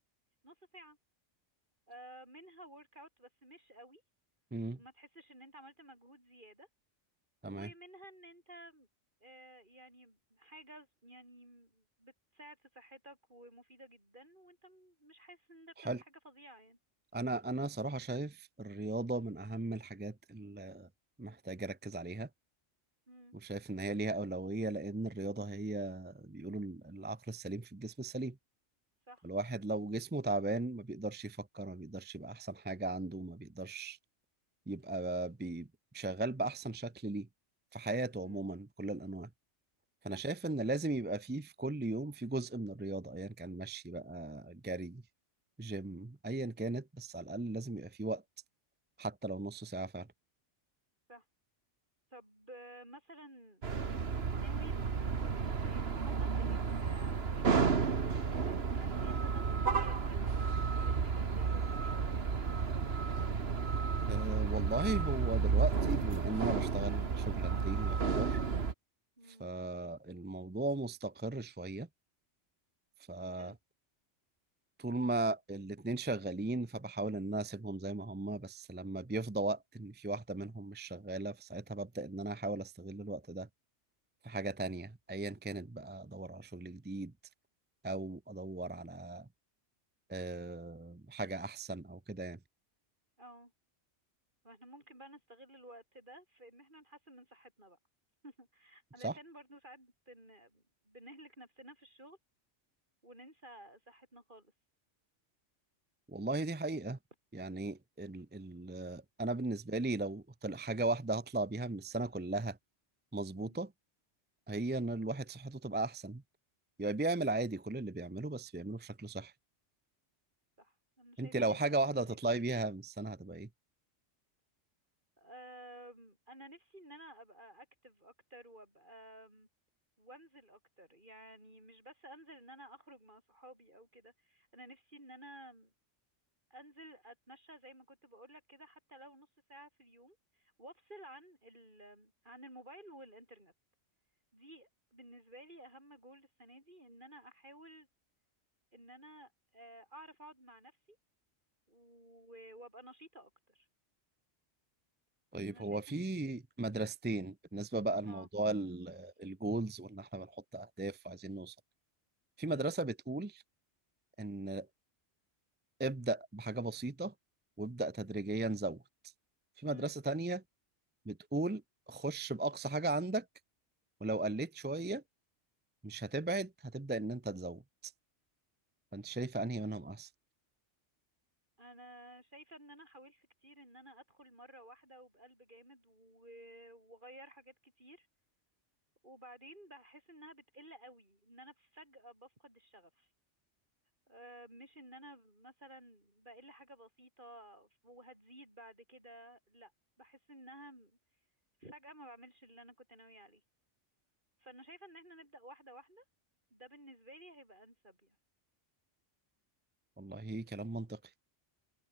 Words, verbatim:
نص ساعة آه منها ورك اوت بس مش قوي، امم ما تحسش ان انت عملت مجهود زيادة. تمام. ومنها ان انت آه يعني حاجة يعني بتساعد في صحتك ومفيدة جدا، وانت م- مش حاسس ان انت بتعمل حلو. حاجة فظيعة يعني. انا انا صراحة شايف الرياضة من اهم الحاجات اللي محتاج اركز عليها، مم. وشايف ان هي ليها اولوية، لان الرياضة هي بيقولوا العقل السليم في الجسم السليم. صح. الواحد لو جسمه تعبان ما بيقدرش يفكر، ما بيقدرش يبقى احسن حاجة عنده، ما بيقدرش يبقى بي- شغال بأحسن شكل ليه في حياته مم. عموما بكل الأنواع. فأنا صح. شايف إن لازم يبقى فيه في كل يوم في جزء من الرياضة، أيا كان مشي بقى، جري، جيم، أيا كانت، بس على الأقل لازم يبقى فيه وقت، حتى لو نص ساعة فعلا. صح. طب آه، مثلا ناوي مخطط أه والله هو دلوقتي بما إن أنا بشتغل شغلانتين يعتبر، مم. فالموضوع مستقر شوية. حلو. فطول ما الاتنين شغالين فبحاول ان انا اسيبهم زي ما هما، بس لما بيفضى وقت ان في واحدة منهم مش شغالة، فساعتها ببدأ ان انا احاول استغل الوقت ده في حاجة تانية، ايا كانت بقى، ادور على شغل جديد او ادور على أه حاجة احسن او كده يعني. اه، واحنا ممكن بقى نستغل الوقت ده في ان احنا نحسن من صحتنا بقى. صح. علشان برضو ساعات بن... بنهلك نفسنا في الشغل وننسى صحتنا خالص. والله دي حقيقة. يعني ال ال انا بالنسبة لي لو طلع حاجة واحدة هطلع بيها من السنة كلها مظبوطة، هي ان الواحد صحته تبقى احسن، يبقى بيعمل عادي كل اللي بيعمله بس بيعمله بشكل صحي. صح، انا انت شايفة لو كده حاجة واحدة برضو هتطلعي جدا. بيها من السنة هتبقى ايه؟ أم، انا نفسي ان انا ابقى اكتف اكتر وابقى أم، وانزل اكتر، يعني مش بس انزل ان انا اخرج مع صحابي او كده. انا نفسي ان انا انزل اتمشى زي ما كنت بقولك كده، حتى لو نص ساعة في اليوم، وافصل عن ال عن الموبايل والانترنت. دي بالنسبة لي اهم جول السنة دي، ان انا احاول ان انا آه، اعرف اقعد مع نفسي و- وابقى نشيطة اكتر. طيب انا هو شايفة في ان مدرستين بالنسبة بقى اه. لموضوع الجولز، وان احنا بنحط اهداف وعايزين نوصل. في مدرسة بتقول ان ابدأ بحاجة بسيطة وابدأ تدريجيا زود. في مم. مدرسة تانية بتقول خش بأقصى حاجة عندك، ولو قلت شوية مش هتبعد، هتبدأ ان انت تزود. فانت شايفة انهي منهم احسن؟ انا شايفة ان انا حاولت كتير ان انا ادخل مرة واحدة وبقلب جامد و- واغير حاجات كتير، وبعدين بحس انها بتقل قوي، ان انا فجأة بفقد الشغف. آه، مش ان انا مثلا بقل حاجة بسيطة وهتزيد بعد كده، لا، بحس انها فجأة ما بعملش اللي انا كنت ناوية عليه. فانا شايفة ان احنا نبدأ واحدة واحدة، ده بالنسبة لي هيبقى انسب يعني. والله كلام منطقي.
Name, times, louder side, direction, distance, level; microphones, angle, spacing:
voice 1, 0.4-1.0 1.9-4.0 4.7-6.7 7.5-8.9 9.2-16.0 16.2-16.8 23.1-23.3 29.1-29.3 38.2-38.5 40.1-40.2 51.1-51.2 52.1-53.7 54.3-62.5 69.2-69.5 73.3-73.6 93.2-93.5 94.4-97.8 98.2-102.2 103.0-104.5 113.3-113.6 120.6-122.2 125.2-129.5 130.0-135.7 136.5-143.5 144.3-147.9 148.7-151.0 151.7-153.7 155.4-156.3 158.1-158.3 162.4-162.7 169.6-169.9 181.6-188.1 189.0-193.1 194.1-199.7 200.0-201.0 201.6-203.4 204.4-206.0 206.5-208.2, right 1 dB, 45° right, 8.3 m, -55 dB
voice 2, 17.1-20.9 21.2-22.3 23.4-28.4 29.2-34.0 34.7-35.7 35.9-37.3 37.7-39.3 40.0-45.0 45.6-48.2 49.0-50.1 64.1-68.4 69.4-71.9 73.1-73.5 74.8-83.5 84.2-87.1 87.8-89.3 90.1-92.4 99.0-99.1 106.1-107.0 107.3-112.6 113.1-113.7 114.5-116.2 116.8-119.3 121.2-123.5 155.3-161.6 162.4-163.4 164.2-164.7 165.8-167.1 167.6-168.8 169.6-170.4 171.1-171.6 171.9-173.3 174.0-175.0 175.8-177.9 178.9-180.1 210.0-211.0, right 2 dB, 15° right, 0.4 m, -37 dB
sound 1, 53.6-68.7, right 5 dB, 60° right, 1.7 m, -32 dB
omnidirectional pair, 1.2 m